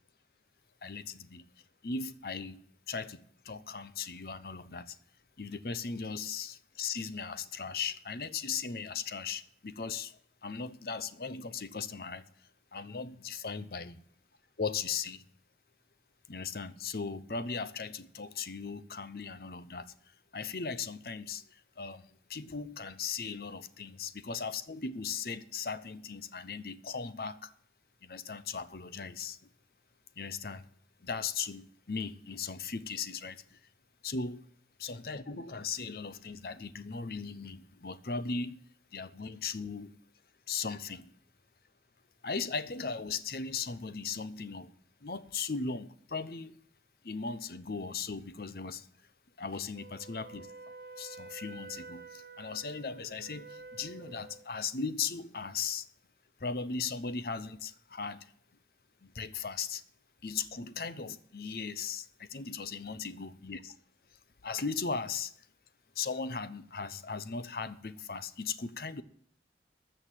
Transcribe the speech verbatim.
I let it be. If I try to talk calm to you and all of that, if the person just sees me as trash, I let you see me as trash because I'm not. That's when it comes to a customer, right? I'm not defined by what you say. You understand? So probably I've tried to talk to you calmly and all of that. I feel like sometimes um, people can say a lot of things because I've seen people said certain things and then they come back, you understand, to apologize. You understand? That's to me in some few cases, right? So sometimes people can say a lot of things that they do not really mean, but probably they are going through something. I, used- I think I was telling somebody something or not too long, probably a month ago or so, because there was I was in a particular place some few months ago, and I was telling that person, I said, "Do you know that as little as probably somebody hasn't had breakfast, it could kind of yes, I think it was a month ago, yes, as little as someone had has has not had breakfast, it could kind of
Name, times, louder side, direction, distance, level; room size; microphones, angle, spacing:
voice 1, 0.8-1.5 1.8-2.6 2.9-5.0 5.4-12.2 12.7-14.0 14.6-15.2 16.3-19.9 20.3-27.5 28.0-29.4 30.2-30.6 31.0-33.6 34.0-34.4 34.8-38.6 38.9-39.9 40.5-41.1 42.2-44.7 45.0-46.6 47.0-48.9 49.4-50.5 51.0-55.9 56.4-58.3 59.0-59.8 60.2-63.7 64.4-65.3 66.0-69.0, left 5 dB, 55° left, 0.8 m, -38 dB
Wind instrument woodwind instrument, 49.7-54.5, right 3 dB, 55° right, 1.3 m, -49 dB
13.0 x 6.6 x 7.5 m
head